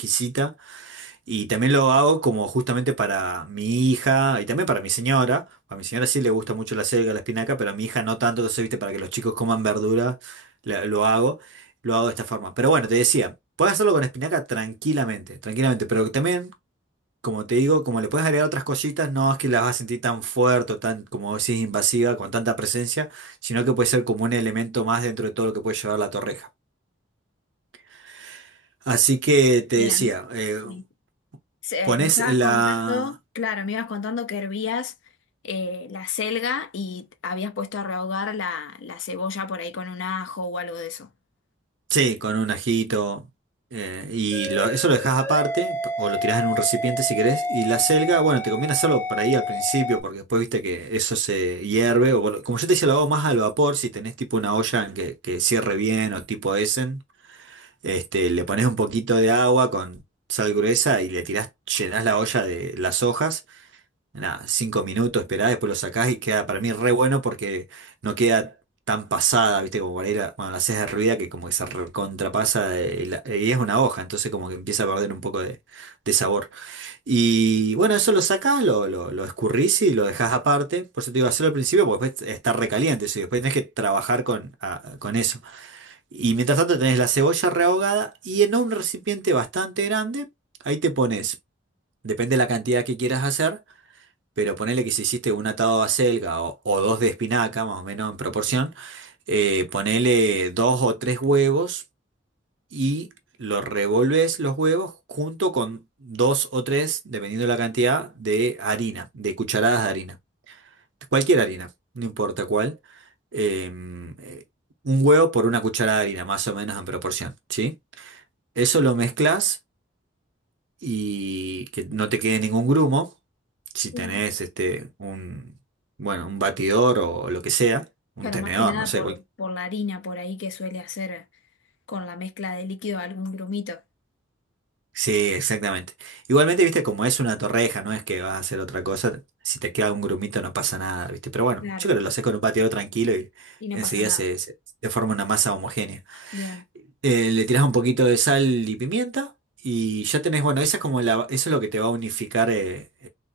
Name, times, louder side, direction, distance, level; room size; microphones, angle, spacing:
voice 1, 0.0-5.4 5.7-13.3 13.6-16.5 17.2-26.5 28.0-28.4 28.9-30.8 31.9-33.1 41.9-43.3 43.7-57.0 57.5-60.0 60.3-63.4 64.1-68.5 68.9-90.3 90.6-91.4 92.0-93.6 94.4-101.8 102.7-103.1 103.4-110.2 110.5-110.6 111.1-111.7 111.9-112.8 113.3-114.4 114.8-118.2 118.6-119.6 120.8-123.1 123.7-125.5 126.0-127.9 128.2-129.1 134.9-144.5 144.8-146.5 147.0-149.3 149.6-153.1, right 3 dB, 75° right, 0.7 m, -23 dB
voice 2, 29.8-30.1 30.6-30.8 31.6-34.9 35.4-41.1 123.9-124.2 128.2-131.2 131.9-133.8 141.6-141.9 143.6-144.2 146.3-146.6, left 5 dB, 85° left, 0.5 m, -30 dB
sound 1, 44.3-50.0, left 2 dB, 10° left, 0.4 m, -29 dB
3.5 x 2.4 x 2.6 m
head